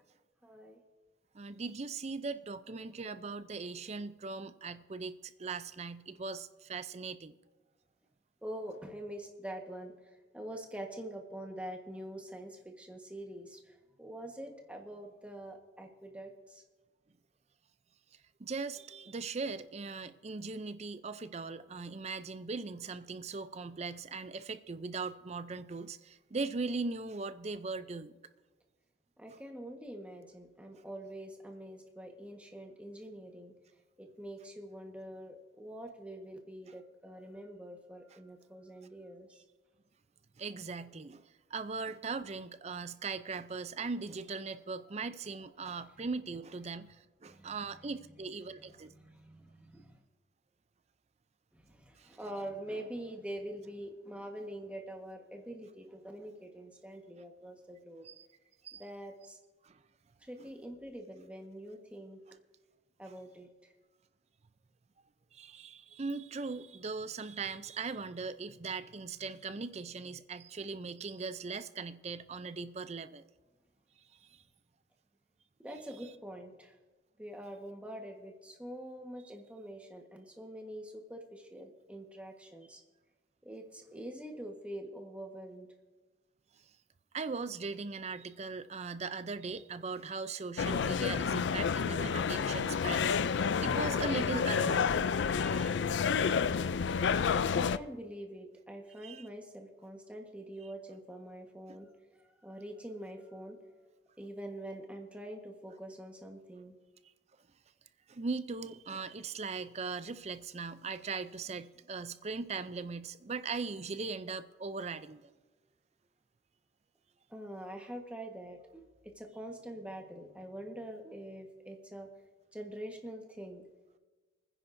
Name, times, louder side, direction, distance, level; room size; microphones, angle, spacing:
voice 1, 0.4-0.8 8.4-9.9 10.3-16.6 29.2-33.5 34.0-39.4 45.6-45.7 47.3-47.6 48.8-50.0 51.5-58.1 58.8-59.4 60.2-62.2 63.0-63.7 75.6-76.7 77.2-82.8 83.4-85.7 97.5-101.9 102.4-103.6 104.2-106.7 117.3-122.1 122.5-123.6, right 1 dB, 5° right, 1.4 m, -45 dB
voice 2, 1.3-7.3 18.4-28.1 40.4-41.2 41.5-48.9 52.0-52.1 58.0-58.3 58.6-58.8 59.6-59.7 60.4-60.5 65.3-73.2 74.2-74.3 87.1-95.0 95.3-95.8 96.1-96.2 96.9-97.0 97.5-97.6 99.0-99.3 101.7-101.8 108.1-115.2, right 4 dB, 35° right, 0.5 m, -39 dB
sound 1, 90.6-97.8, left 6 dB, 75° left, 0.4 m, -30 dB
29.5 x 10.0 x 2.7 m
head